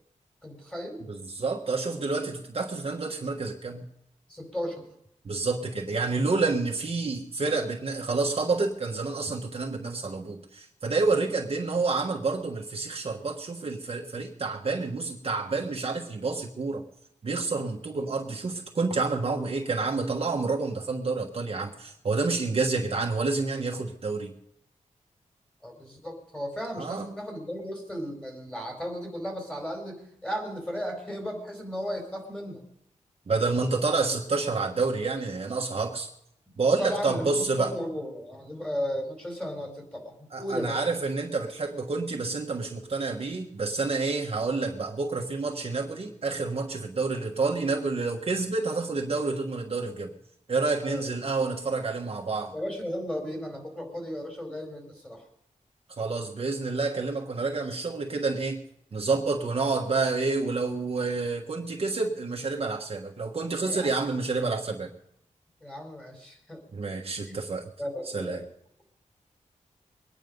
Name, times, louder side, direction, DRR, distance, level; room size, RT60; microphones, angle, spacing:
voice 1, 0.4-1.0 4.3-4.8 17.9-18.1 25.6-32.6 36.7-37.3 37.6-40.8 50.8-51.0 52.5-55.2 63.6-63.9 65.6-66.6 67.2-67.4 67.8-68.4, equal, 10° left, 1 dB, 4.6 m, -35 dB
voice 2, 1.1-3.9 5.2-16.8 17.2-24.3 26.8-27.1 33.3-36.1 36.6-37.7 40.3-50.1 50.5-52.5 56.0-58.6 58.9-64.9 66.7-67.6 68.1-68.4, right 3 dB, 50° right, 0 dB, 1.4 m, -29 dB
22.5 x 9.8 x 5.3 m, 0.77 s
wide cardioid pair, 150°, 13 cm